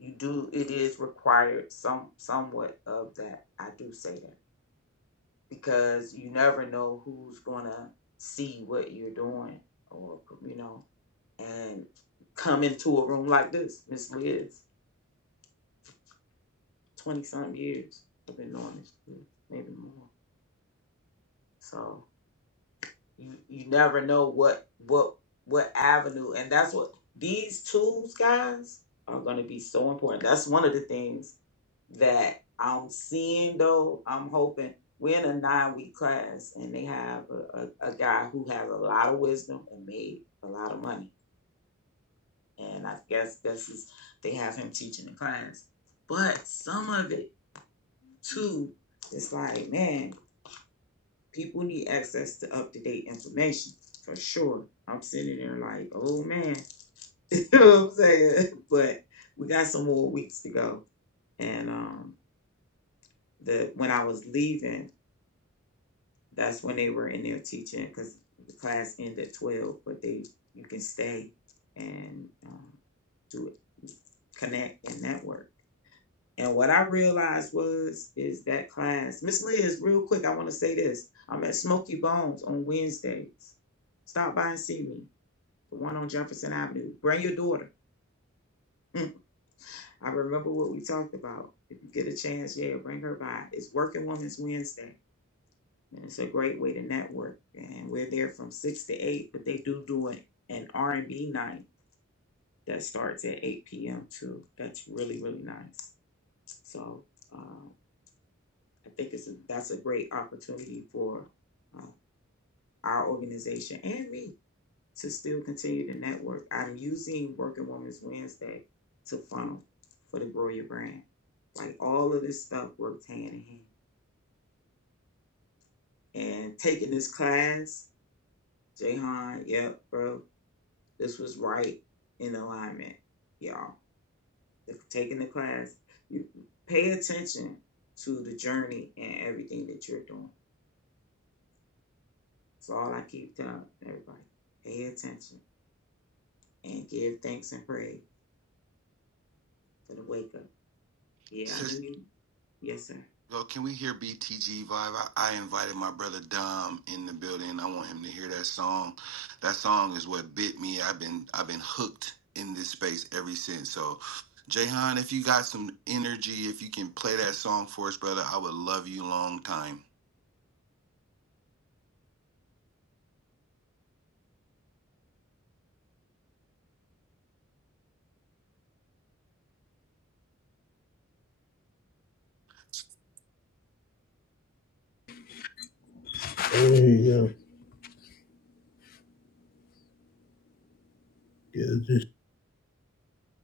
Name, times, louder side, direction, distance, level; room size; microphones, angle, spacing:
voice 1, 0.0-4.3 5.6-7.9 8.2-9.6 9.9-10.8 11.4-11.8 12.4-14.5 17.1-17.9 18.4-18.8 19.1-19.2 19.5-20.1 21.7-22.0 23.2-25.1 25.5-26.9 27.2-28.6 29.1-31.2 31.9-34.7 35.0-41.1 42.6-45.5 46.1-47.2 48.0-48.7 49.1-50.1 50.4-50.6 51.3-53.7 54.1-56.6 57.3-60.8 61.4-62.1 63.4-64.9 66.4-68.1 68.6-70.2 70.5-71.3 71.8-72.7 73.3-73.5 73.8-73.9 74.4-75.4 76.4-81.0 81.3-83.3 84.1-85.1 85.7-87.7 88.9-89.1 89.6-91.5 91.9-94.9 95.9-100.2 100.5-101.6 102.7-105.7 106.7-107.0 107.3-107.7 109.0-111.2 111.7-111.9 112.8-114.3 115.0-118.6 119.1-119.6 120.1-121.0 121.5-123.6 126.1-127.8 128.8-130.2 131.0-131.7 132.2-132.9 133.4-133.7 134.9-135.7 136.1-136.4 136.7-137.5 138.0-140.3 142.7-144.2 144.6-145.3 146.6-148.0 149.9-150.5 151.3-152.0 152.6-153.0, left 4 dB, 80° left, 1.0 m, -29 dB
voice 2, 151.5-151.8 153.3-164.2 164.5-169.8 182.7-182.8, right 7 dB, 85° right, 0.6 m, -32 dB
voice 3, 186.1-187.3 191.5-192.0, left 4 dB, 45° left, 0.4 m, -22 dB
9.0 x 4.8 x 2.9 m
head